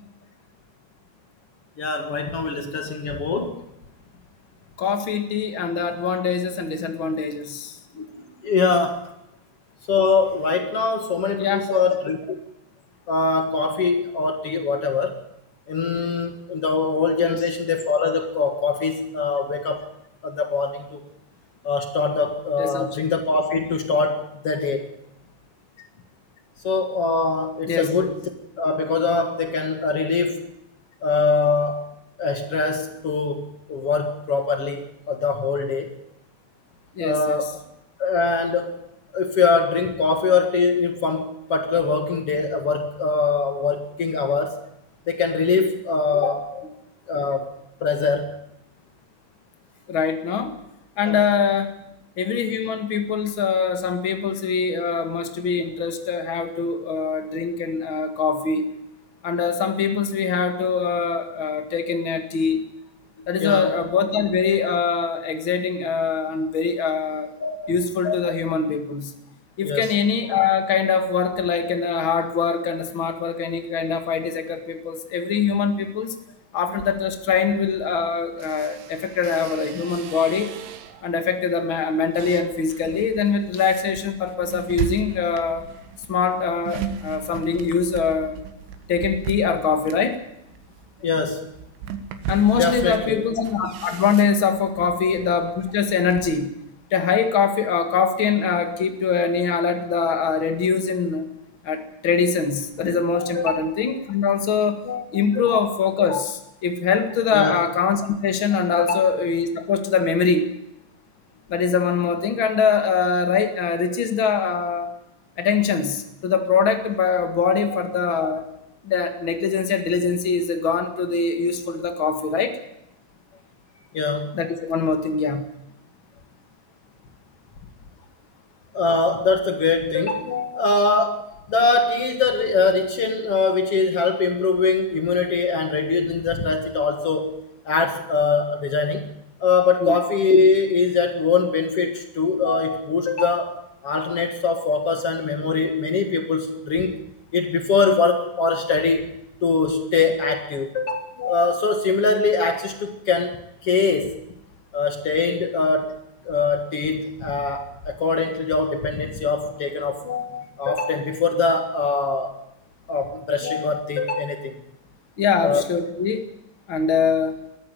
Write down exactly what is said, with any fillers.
Yeah, right now we're discussing about. Coffee, tea, and the advantages and disadvantages. Yeah. So right now, so many Yeah, people are drinking uh, coffee or tea, whatever. In, in the old yes, generation, they follow the co- coffees. Uh, wake up in the morning to uh, start the yes, uh, drink the absolutely. coffee to start the day. So uh, it's a Yes, good yes, thing uh, because of they can uh, relieve uh, uh, stress to work properly uh, the whole day. yes, Uh, yes, and if you are drink coffee or tea in from particular working day, uh, work uh, working hours, they can relieve uh, uh, pressure. right now. And Uh, uh, every human people's, uh, some people's we uh, must be interested have to uh, drink and uh, coffee, and uh, some people's we have to uh, uh, take in uh, tea. That is uh, uh, yeah, both are very uh, exciting uh, and very uh, useful to the human peoples. If can yes, any uh, kind of work like in uh, hard work and smart work, any kind of I T sector peoples, every human peoples after that the strain will uh, uh, affect our human body and affect the ma- mentally and physically. Then with relaxation purpose of using uh, smart uh, uh, something use uh, taken tea or coffee, right? yes, And mostly the definitely, people's advantages of a coffee, the boosters energy. The high coffee, uh, caffeine uh, keep to any alert the uh, reduce in uh, traditions. That is the most important thing, and also improve our focus. If help to the yeah, uh, concentration and also is supposed to the memory. That is the one more thing, and uh, uh, right, uh, which is the uh, attentions to the product by body for the the negligence and diligence is gone to the useful to the coffee, right? yeah. That is one more thing, yeah. Uh, that's a great thing. Uh, the tea is the uh, rich in uh, which is help improving immunity and reducing the stress. It also adds uh, designing. Uh, but Yeah. coffee is at own benefits too. Uh, it boosts the alternates of focus and memory. Many people drink it before work or study to stay active. Uh, so similarly, access to can case uh, stained uh, uh, teeth uh, according to your dependency of taken off often before the uh, uh, brushing or teeth anything. Yeah, uh, absolutely. And uh,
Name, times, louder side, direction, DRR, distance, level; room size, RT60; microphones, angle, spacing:
voice 1, 1.8-3.6 7.9-8.1 8.4-9.1 9.9-12.2 13.1-15.1 15.7-19.8 20.2-21.0 21.6-24.8 26.6-28.2 28.6-30.5 31.0-31.8 32.2-35.9 37.0-37.5 38.0-38.7 39.1-44.6 45.1-46.6 47.1-47.5 47.8-48.4 51.0-51.2 63.4-63.7 67.4-67.6 69.6-69.8 91.0-91.4 92.6-93.2 103.2-103.6 104.8-105.5 107.3-107.5 108.8-109.0 123.9-124.3 128.7-137.3 137.6-139.1 139.4-143.6 143.8-147.0 147.3-154.2 154.7-155.9 156.2-162.3 162.9-164.5 165.4-165.6, left 4 dB, 70° left, 6 dB, 1.4 m, -22 dB
voice 2, 4.8-7.8 11.4-11.8 17.2-17.4 22.6-22.9 27.7-27.9 36.9-37.5 49.9-50.5 51.0-51.7 52.2-58.7 59.2-62.6 63.3-67.3 67.7-69.1 69.6-76.1 76.5-80.5 81.0-85.6 86.1-88.4 88.9-90.1 92.3-96.5 96.9-101.3 101.6-104.8 105.1-110.5 111.5-114.9 115.4-118.4 118.8-122.6 124.3-125.4 139.8-140.0 165.2-166.3 166.7-167.3, left 6 dB, 85° left, 7 dB, 1.1 m, -23 dB
sound 1, 76.7-81.2 81.6-96.4, right 6 dB, 75° right, 3.9 m, -36 dB
21.0 x 14.0 x 9.2 m, 0.83 s
omnidirectional pair, 5.8 m